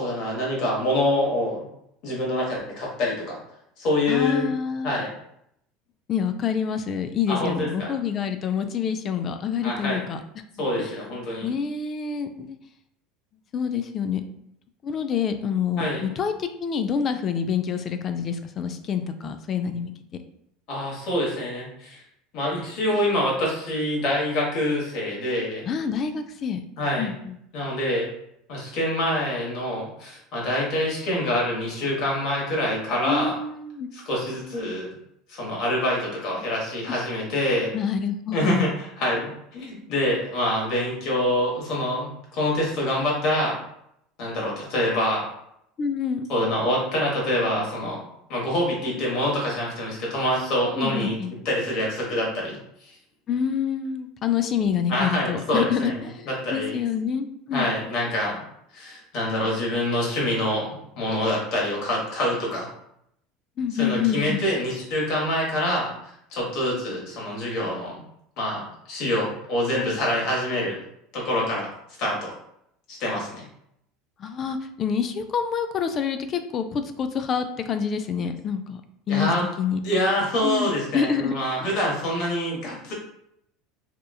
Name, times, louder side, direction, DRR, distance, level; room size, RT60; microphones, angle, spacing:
voice 1, 0.0-1.6 2.0-3.4 3.8-4.5 4.8-5.1 7.3-8.0 9.6-10.0 10.6-11.5 15.8-16.0 20.7-22.0 22.3-25.7 26.8-27.1 27.5-28.1 28.5-33.4 33.9-34.9 35.3-37.7 38.3-38.7 39.0-43.6 44.2-45.3 46.3-48.0 48.3-51.2 51.4-53.0 54.9-56.0 56.2-56.8 57.5-58.4 58.7-62.7 63.7-68.0 68.4-70.8 71.1-71.7 72.0-72.3 72.9-73.5 79.1-79.4 79.8-82.9, left 1 dB, 60° left, -3 dB, 1.2 m, -26 dB
voice 2, 4.1-4.9 6.1-10.9 11.4-12.6 13.5-14.2 14.8-19.9 25.7-26.6 27.0-27.4 33.0-33.9 37.7-38.7 45.8-46.3 50.8-51.3 53.3-57.7 63.6-64.4 74.2-78.8 79.1-79.8 80.4-81.3 81.6-81.7, left 7 dB, 40° left, 8 dB, 0.3 m, -27 dB
2.9 x 2.4 x 2.3 m, 0.75 s
supercardioid pair, 95°, 0 cm